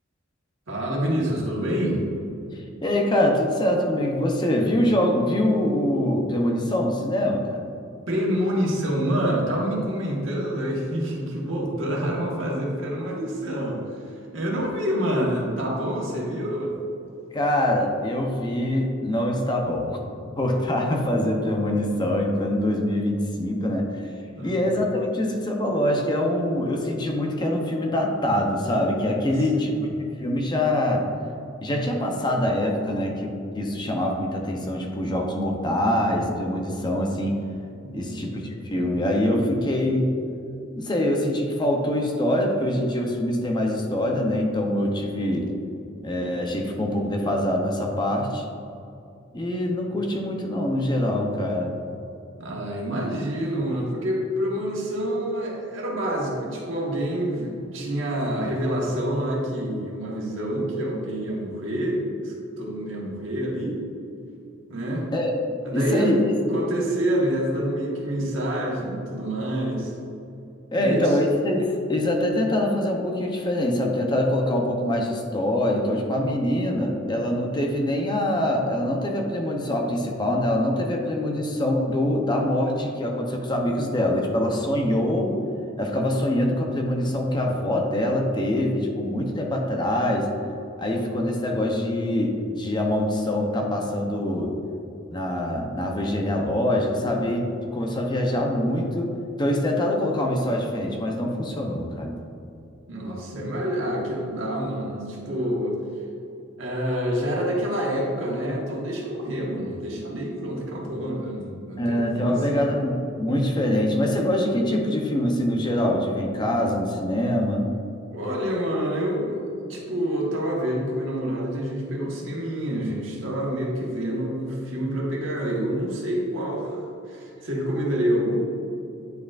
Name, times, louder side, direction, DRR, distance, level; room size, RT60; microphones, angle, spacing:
voice 1, 0.7-2.0 8.1-13.8 14.3-16.7 24.3-24.5 29.2-29.8 37.8-38.5 49.9-50.3 52.4-63.8 64.7-65.1 65.6-66.1 66.5-69.9 70.7-71.1 102.9-105.8 106.6-112.7 118.1-126.8 127.1-128.4, equal, 75° right, -3 dB, 1.4 m, -27 dB
voice 2, 2.8-7.6 17.3-20.0 20.3-24.1 24.4-29.7 30.0-31.1 31.6-37.4 37.9-40.1 40.8-45.5 46.0-48.5 49.3-51.7 65.1-65.3 65.7-66.4 70.7-85.3 85.8-90.3 90.8-94.5 95.1-99.1 99.4-102.2 111.8-117.7, left 1 dB, 25° left, 1 dB, 0.7 m, -24 dB
9.2 x 4.9 x 2.5 m, 2.7 s
head